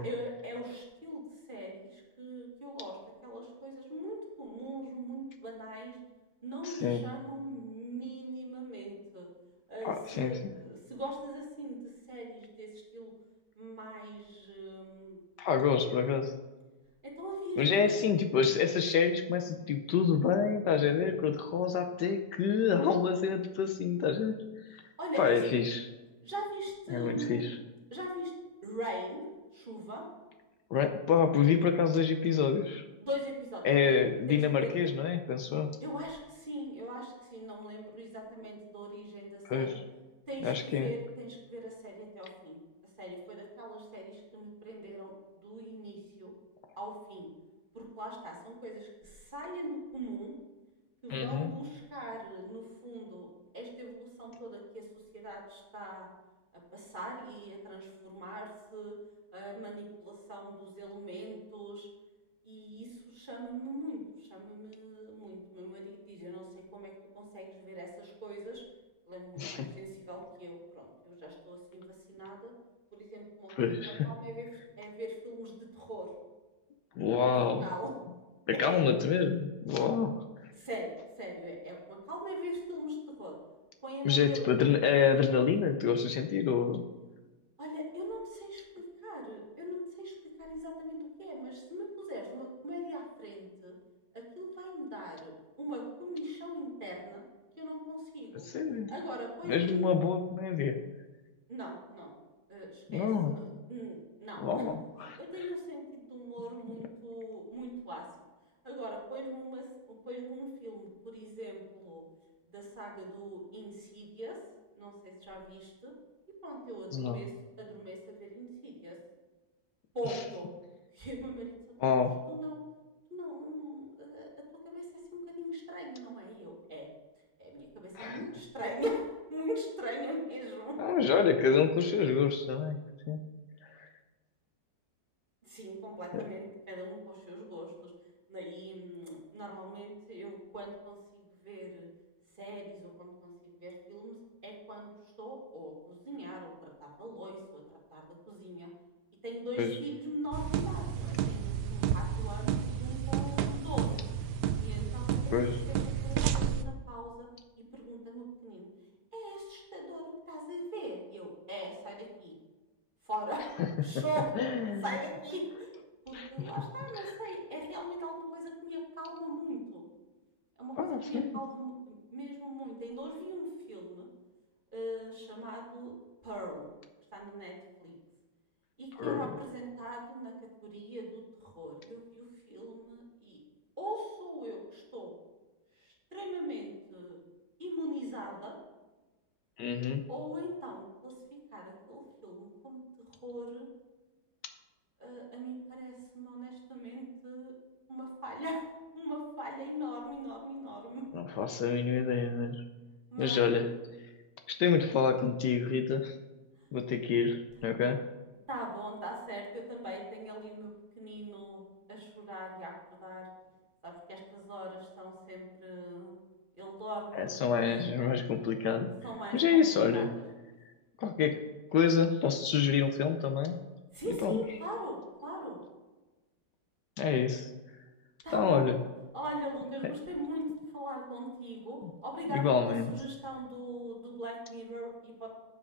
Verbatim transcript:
É, é o estilo de séries que, que eu gosto. Aquelas coisas muito comuns, muito banais, não me Sim. chamam minimamente. Uh, Ah, sim, sim. se, se gostas assim de séries desse estilo mais. hum, Pá, gosto, por acaso. Então havias Mas de é ver. assim, tipo, as- essas séries começam, tipo, tudo bem, estás a ver, cor-de-rosa, até que há uma cena, tipo assim, estás a ver? Olha, Pá, é é assim, fixe, já viste. é muito hum, fixe. Já viste Rain, chuva? Right? Pá, vi por acaso dois episódios. Dois episódios. Tens, É tens de ver. dinamarquês, não é? Penso eu. Eu acho que sim, eu acho que sim, não me lembro exatamente da origem da Pois, série. Tens acho que que é. ver, tens que ver a série até ao fim. A série foi daquelas séries que me prenderam do início ao fim. Porque lá está, são coisas que saem do comum, que vão Uhum. buscar, no fundo, esta evolução toda que a sociedade está a passar e a transformar-se, a manipulação dos elementos, e isso chama-me muito, chama-me muito. Meu marido diz: Eu não sei como é que tu consegues ver essas coisas. Ele é muito mais sensível que eu. Pronto, eu já estou assim vacinada. Por exemplo, uma coisa Pois. que me acalma é ver, é ver filmes de terror. É Uau! brutal. Acalma-te mesmo. Uau! Sério, sério. É, é o que me acalma é ver filmes de terror. Põe Mas é naquele. tipo adre- é adrenalina que tu gostas de sentir? Ou... Olha, eu não te sei explicar. Eu não te sei explicar exatamente o que é, mas se me puseres uma comédia à frente, aquilo vai-me dar uma comichão interna que eu não A consigo. sério? Agora, põe-me Mesmo uma um. boa comédia? Não, não. Eh, esquece. Não. Hum, não. Uau! Eu tenho um sentido de humor muito, muito ácido. Agora, pões-me uma- pões-me um filme, por exemplo, da saga do Insidious, não sei se já viste, e pronto, eu Não. adormeço, adormeço a ver Insidious. Ponto. E o meu marido só diz: Mas tu Oh, não, tu não, a, a tua cabeça é assim um bocadinho estranha, não é? E eu: É, é, a minha cabeça é muito estranha, muito estranha mesmo. ah, mas olha, cada um com os seus gostos também. Sim. Sim, completamente, cada um com os seus gostos. Na- E hum, normalmente eu, quando consigo ver séries ou quando consigo ver filmes, é quando estou ou a cozinhar, ou a tratar da loiça, ou a tratar da cozinha. E tenho dois Pois. filhos menores de idade, não é? Tenho um com quatro anos e um com doze. E então ele Pois. de vez em quando faz assim uma pausa e pergunta-me o pequenino: É assustador o que estás a ver? Eu: É, sai daqui. Fora. Show. Sai daqui. Porque lá está, não sei, é realmente alguma coisa que me acalma muito. É uma coisa Ah, que me sim. acalma mu- mesmo muito. Ainda hoje vi um filme eh, chamado Pearl, que está na Netflix, e que era Pearl. apresentado na categoria do terror. Eu vi o filme e ou sou eu que estou extremamente imunizada, Uhum. ou então classificar aquele filme como terror, ah, a mim parece-me honestamente uma falha, uma falha enorme, enorme, enorme. Não faço a mínima ideia mesmo. Mas Mas olha, gostei muito de falar contigo, Rita. Vou ter que ir, ok? tá bom, tá certo. Eu também tenho ali o meu pequenino a chorar e a acordar. Sabes que estas horas são sempre. Ele dorme, É, são mais, mas mais complicado. são mais Mas é isso, olha. complicadas. Qualquer coisa, posso-te sugerir um filme também? Sim, E sim, pronto, claro, claro. é isso. Tá Então, bom. olha, Olha, Lucas, gostei muito de falar contigo. Obrigada pela igualmente. sugestão do, do Black Mirror e pode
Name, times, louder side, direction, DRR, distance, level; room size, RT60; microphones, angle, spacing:
voice 1, 0.0-6.0 6.4-9.3 9.7-13.1 13.6-15.2 17.0-18.0 25.0-25.4 26.2-27.5 27.9-28.3 28.6-29.3 29.5-30.1 33.0-34.0 34.3-34.9 35.8-39.8 40.3-42.6 43.0-45.1 45.4-46.3 46.8-47.3 47.7-50.3 51.0-53.3 53.5-54.9 55.1-56.1 56.7-59.0 59.3-61.9 62.4-68.6 69.1-72.5 72.9-76.1 77.2-77.3 77.6-77.9 78.5-78.8 80.6-83.4 83.8-84.4 87.6-90.1 90.4-93.7 94.1-95.3 95.6-97.2 97.6-98.5 98.9-99.9 101.5-102.1 102.5-104.7 105.2-108.1 108.6-112.0 112.5-114.4 114.8-115.9 116.4-117.3 117.6-119.0 119.9-120.5 120.9-121.5 121.8-122.6 123.1-124.3 124.6-126.9 127.4-130.8 135.4-137.9 138.3-141.9 142.4-144.2 144.4-144.9 145.2-147.6 147.9-148.7 149.2-154.1 154.6-155.4 155.7-157.3 157.7-158.7 159.1-162.3 163.1-163.5 163.8-164.3 164.8-165.7 166.1-169.8 170.6-174.1 174.7-175.9 176.2-176.7 177.1-177.5 177.8-177.9 178.8-180.3 180.6-183.4 183.8-185.1 185.8-187.2 187.6-188.6 190.1-191.1 191.5-192.8 193.1-193.7 195.0-197.5 197.9-198.7 198.9-201.1 203.1-203.4 208.5-211.6 211.9-213.3 213.8-216.2 216.6-217.7 219.0-220.2 223.9-225.6 228.2-228.7 229.1-235.3, equal, 30° right, -2 dB, 1.9 m, -41 dB
voice 2, 6.6-7.0 9.8-10.4 15.4-16.3 17.6-24.4 24.7-24.8 25.2-25.9 26.9-27.6 30.7-32.8 33.6-35.7 39.5-39.7 40.4-40.9 51.1-51.5 69.4-69.7 73.6-74.1 77.0-77.7 78.6-80.2 84.0-86.8 98.4-98.9 99.5-100.8 102.9-103.3 104.4-105.2 106.7-106.8 116.9-117.2 121.8-122.1 127.9-128.2 130.8-132.8 133.1-133.2 133.8-133.9 136.1-136.2 149.6-149.7 155.3-155.6 163.9-164.0 164.4-164.9 166.1-166.3 167.0-167.1 170.8-171.3 179.0-179.3 189.6-190.0 201.1-202.6 203.2-203.7 204.5-206.2 206.7-208.0 217.1-218.9 219.3-220.1 221.0-221.3 221.7-223.6 224.2-224.4 227.0-227.5 228.3-228.8 231.8-231.9 232.3-232.9, left 7 dB, 70° left, 7 dB, 1.3 m, -28 dB
sound 1, 150.3-156.6, right 8 dB, 75° right, 1.1 m, -31 dB
8.4 x 7.5 x 4.9 m, 1.1 s
omnidirectional pair, 2.0 m